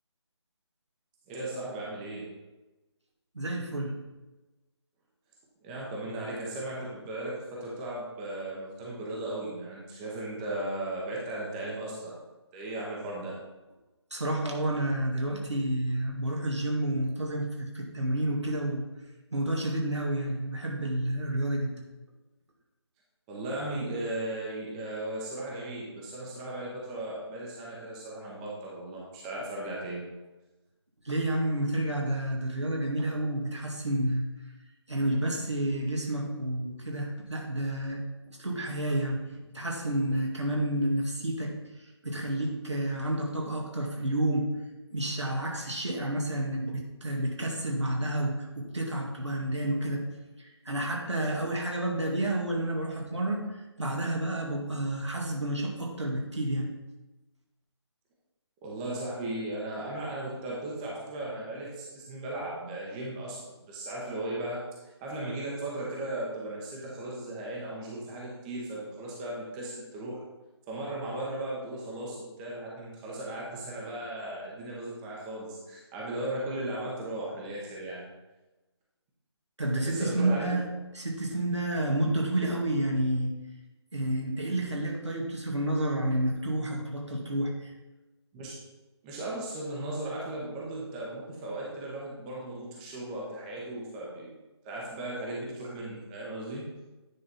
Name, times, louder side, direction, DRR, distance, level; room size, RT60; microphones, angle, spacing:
voice 1, 1.3-2.3 5.6-12.1 12.5-13.4 23.3-30.1 58.6-64.7 65.0-70.2 70.7-78.1 79.8-80.5 88.3-88.6 89.0-94.3 94.6-96.7, right 1 dB, 15° right, -4 dB, 1.2 m, -36 dB
voice 2, 3.3-3.9 14.1-18.8 19.3-21.7 31.1-34.3 34.9-38.0 38.4-39.2 39.5-41.5 42.0-44.5 44.9-50.0 50.4-56.7 79.6-80.6 81.0-83.3 83.9-87.7, right 1 dB, 85° right, -1 dB, 2.0 m, -30 dB
9.6 x 4.0 x 4.4 m, 1.1 s
figure-of-eight pair, 150°, 15 cm